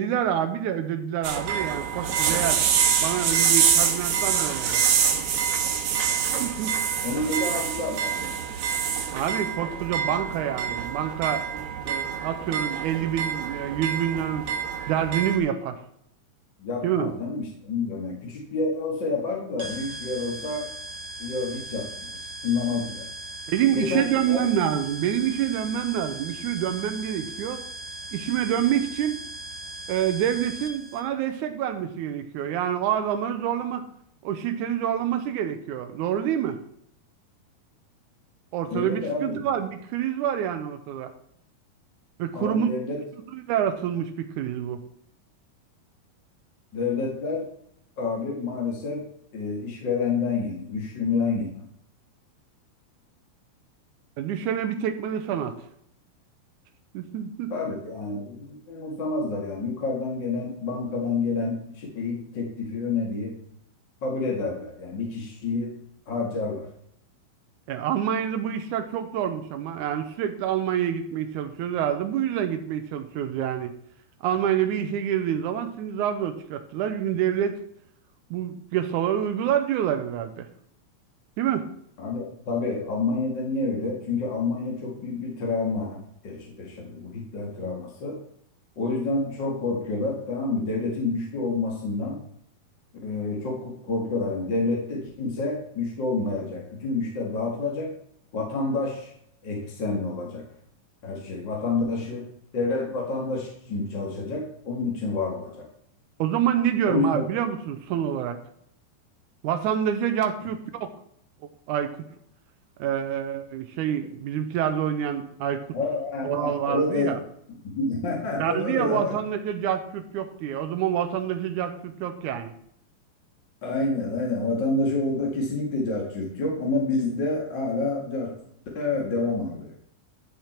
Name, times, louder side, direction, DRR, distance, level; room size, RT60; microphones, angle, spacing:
voice 1, 0.0-2.6 3.0-4.8 6.4-6.7 9.1-11.5 11.9-14.4 14.9-15.8 16.8-17.1 23.5-27.6 28.1-29.2 29.9-33.8 34.2-36.6 38.5-41.1 42.2-42.7 43.3-44.8 54.2-55.6 56.9-57.5 67.7-73.7 74.2-77.5 78.3-80.5 81.4-81.7 106.2-108.4 109.4-110.9 111.7-112.0 112.8-115.6 116.2-117.2 118.4-122.5, right 9 dB, 85° right, 7 dB, 1.7 m, -27 dB
sound 1, 1.2-15.4, right 7 dB, 60° right, 2.1 m, -26 dB
voice 2, 7.0-8.3 16.6-20.7 21.2-21.8 22.1-23.0 23.7-24.4 38.7-39.5 42.3-43.0 46.7-47.4 48.0-49.0 49.3-51.6 57.5-63.3 64.0-65.7 66.1-66.7 82.0-88.2 88.7-92.2 93.0-97.9 98.3-99.1 99.4-100.4 101.0-102.3 102.5-105.6 106.9-107.2 115.7-117.1 117.6-119.2 123.6-128.3 128.7-129.7, left 3 dB, 40° left, -1 dB, 1.8 m, -28 dB
sound 2, 19.6-31.0, right 2 dB, 30° right, 2.3 m, -39 dB
13.5 x 7.4 x 4.5 m, 0.69 s
omnidirectional pair, 4.5 m